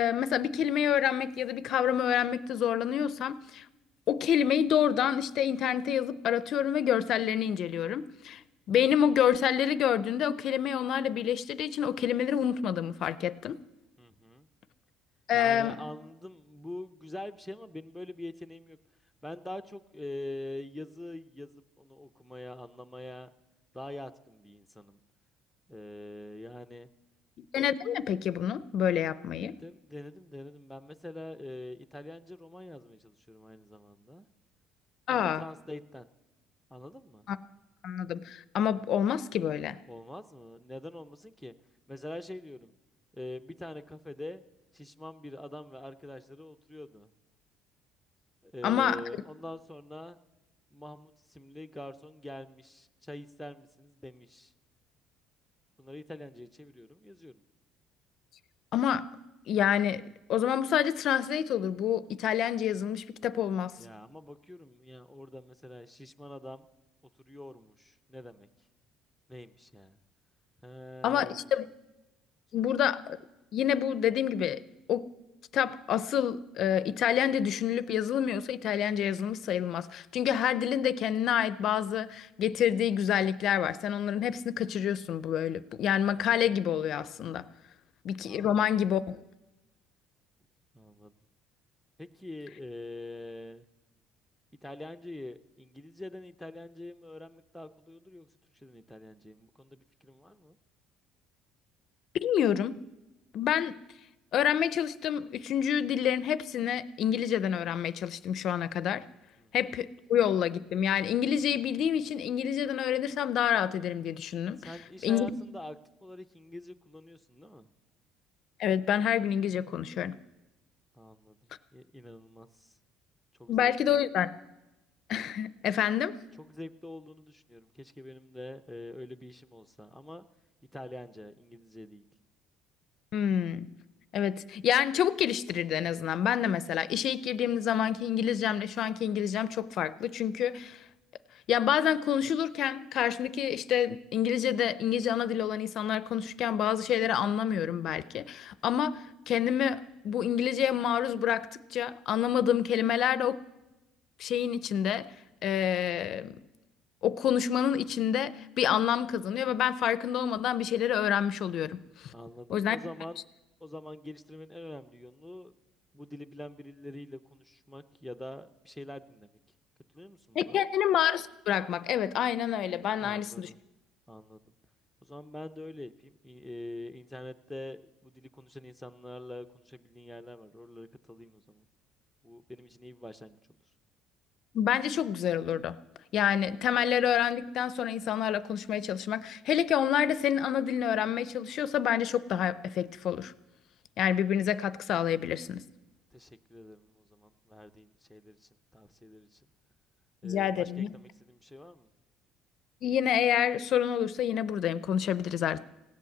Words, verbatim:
Mesela bir kelimeyi öğrenmek ya da bir kavramı öğrenmekte zorlanıyorsam o kelimeyi doğrudan işte internete yazıp aratıyorum ve görsellerini inceliyorum. Beynim o görselleri gördüğünde o kelimeyi onlarla birleştirdiği için o kelimeleri unutmadığımı fark ettim. Hı hı. Yani Ee, anladım. Bu güzel bir şey ama benim böyle bir yeteneğim yok. Ben daha çok e, yazı yazıp onu okumaya, anlamaya daha yatkın bir insanım. E, yani Denedin mi peki bunu böyle yapmayı? denedim, denedim, denedim. Ben mesela e, İtalyanca roman yazmaya çalışıyorum aynı zamanda. Ama Aa, Translate'ten. Anladın mı? a- anladım. Ama olmaz ki böyle. Olmaz mı? Neden olmasın ki? Mesela şey diyorum. e, bir tane kafede şişman bir adam ve arkadaşları oturuyordu. Ama E, ondan sonra Mahmut isimli garson gelmiş. Çay ister misiniz demiş. Bunları İtalyanca'ya çeviriyorum, yazıyorum. ama yani o zaman bu sadece translate olur. Bu İtalyanca yazılmış bir kitap olmaz. Ya ama bakıyorum yani orada mesela şişman adam oturuyormuş. Ne demek? Neymiş yani? Ama He, işte burada yine bu dediğim gibi o kitap asıl e, İtalyanca düşünülüp yazılmıyorsa İtalyanca yazılmış sayılmaz. Çünkü her dilin de kendine ait bazı getirdiği güzellikler var. Sen onların hepsini kaçırıyorsun bu böyle. Bu- Yani makale gibi oluyor aslında. Bir ki- roman anladım, gibi ol- anladım. Peki eee, İtalyancayı İngilizceden İtalyancayı mı öğrenmek daha kolay olur yoksa Türkçeden İtalyancayı mı? Bu konuda bir fikrin var mı? Bilmiyorum. Ben öğrenmeye çalıştığım üçüncü dillerin hepsini İngilizceden öğrenmeye çalıştım şu ana kadar. Hı hı. Hep bu yolla gittim. Yani İngilizceyi bildiğim için İngilizceden öğrenirsem daha rahat ederim diye düşündüm. Sen iş İngiliz... hayatında aktif olarak İngilizce kullanıyorsun değil mi? Evet, ben her gün İngilizce konuşuyorum. Anladım. İ- İnanılmaz. Çok Belki de o zevkli. yüzden. Efendim? Çok zevkli olduğunu düşünüyorum. Keşke benim de e, öyle bir işim olsa. Ama İtalyanca, İngilizce değil. Hmm. Evet. Yani çabuk geliştirirdi en azından. Ben de mesela işe ilk girdiğim zamanki İngilizcemle şu anki İngilizcem çok farklı. Çünkü ya bazen konuşulurken karşımdaki işte İngilizce'de İngilizce ana dili olan insanlar konuşurken bazı şeyleri anlamıyorum belki. Ama kendimi bu İngilizceye maruz bıraktıkça anlamadığım kelimeler de o şeyin içinde eee, o konuşmanın içinde bir anlam kazanıyor ve ben farkında olmadan bir şeyleri öğrenmiş oluyorum. O Anladım. O yüzden zaman o zaman geliştirmenin en önemli yolu bu dili bilen birileriyle konuşmak ya da bir şeyler dinlemek. Katılıyor musun tek buna? kendini maruz bırakmak. Evet, aynen öyle. Ben de aynısını Anladım. düşünüyorum. Anladım. O zaman ben de öyle yapayım. İ- e, İnternette bu dili konuşan insanlarla konuşabildiğin yerler var. Oralara katılayım o zaman. Bu benim için iyi bir başlangıç olur. Bence çok güzel olurdu. Yani temelleri öğrendikten sonra insanlarla konuşmaya çalışmak. Hele ki onlar da senin ana dilini öğrenmeye çalışıyorsa bence çok daha efektif olur. Yani birbirinize katkı sağlayabilirsiniz. Teşekkür ederim o zaman verdiğin şeyler için, tavsiyeler için. Rica Ee, başka ederim. eklemek istediğin bir şey var mı? Yine eğer sorun olursa yine buradayım. Konuşabiliriz artık.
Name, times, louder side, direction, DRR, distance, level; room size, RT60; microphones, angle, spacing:
voice 1, 0.0-3.7 4.1-8.4 8.7-13.6 15.3-15.8 27.5-29.6 35.1-35.4 37.3-37.4 37.8-39.8 48.6-49.0 58.7-59.1 59.5-60.0 60.3-63.7 71.0-71.7 72.5-73.2 73.5-74.6 74.9-75.1 75.5-87.5 88.0-89.2 102.2-102.8 103.3-103.8 104.3-109.0 109.5-114.7 115.0-115.3 118.6-120.2 123.5-124.3 125.1-126.2 133.1-133.7 134.1-140.8 141.5-153.4 154.2-155.1 155.4-156.4 157.0-162.1 162.5-162.8 170.4-173.5 184.5-185.8 186.1-193.3 194.0-195.6 200.2-200.9 202.8-205.6, left 9 dB, 55° left, 15 dB, 0.4 m, -28 dB
voice 2, 14.0-14.5 15.3-18.8 19.2-23.3 23.7-25.0 25.7-26.9 29.3-34.3 35.1-36.1 36.7-37.3 39.9-41.5 41.9-42.8 43.1-44.4 44.7-47.1 48.4-50.2 50.7-54.5 55.8-57.4 63.8-66.7 67.3-68.5 69.3-70.0 70.6-71.6 72.6-72.7 88.3-88.7 90.7-91.1 92.0-93.6 94.6-98.3 98.6-100.6 109.4-109.5 114.6-117.7 120.9-122.7 123.4-124.0 126.4-130.3 130.7-132.1 162.1-163.2 163.6-165.5 165.9-169.4 169.9-170.6 172.9-173.6 174.1-174.5 175.1-181.6 182.2-183.4 196.1-199.4 200.2-201.9, left 1 dB, ahead, 6 dB, 0.5 m, -45 dB
17.0 x 8.3 x 7.7 m, 1.0 s
cardioid pair, 135°, 0 cm